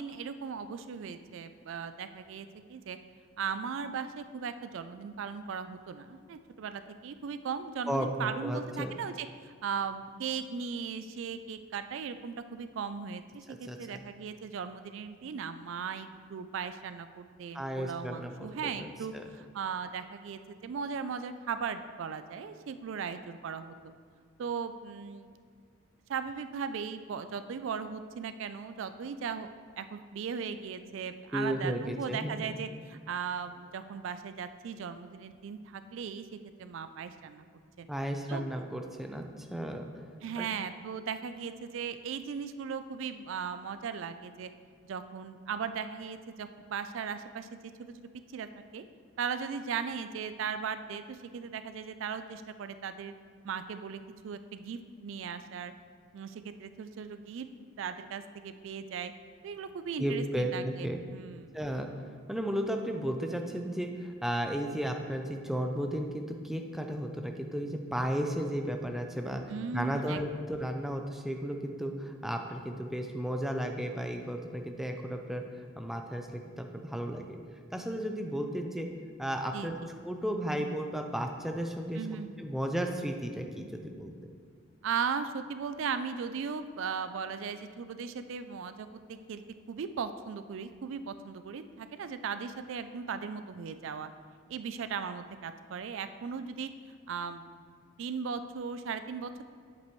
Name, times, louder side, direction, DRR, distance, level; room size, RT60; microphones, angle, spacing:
voice 1, 0.0-3.0 3.4-23.7 24.4-25.4 26.1-29.5 29.8-37.4 37.8-37.9 38.3-38.4 40.2-44.5 44.8-48.5 48.7-48.8 49.2-53.1 53.4-55.7 56.1-57.5 57.8-59.1 59.4-61.6 69.5-70.2 79.5-79.9 81.9-82.4 84.8-94.1 94.5-96.7 97.1-97.7 98.0-99.4, right 6 dB, 65° right, 11 dB, 0.3 m, -38 dB
voice 2, 7.9-8.9 13.5-14.0 17.5-18.5 18.8-18.9 19.1-19.2 31.3-32.5 37.9-39.8 40.4-40.5 60.0-61.0 61.5-61.9 62.3-69.4 69.7-75.4 75.8-77.4 77.7-78.9 79.2-79.7 80.0-82.0 82.4-84.1, equal, ahead, 3 dB, 0.4 m, -34 dB
8.3 x 8.2 x 3.0 m, 2.1 s
head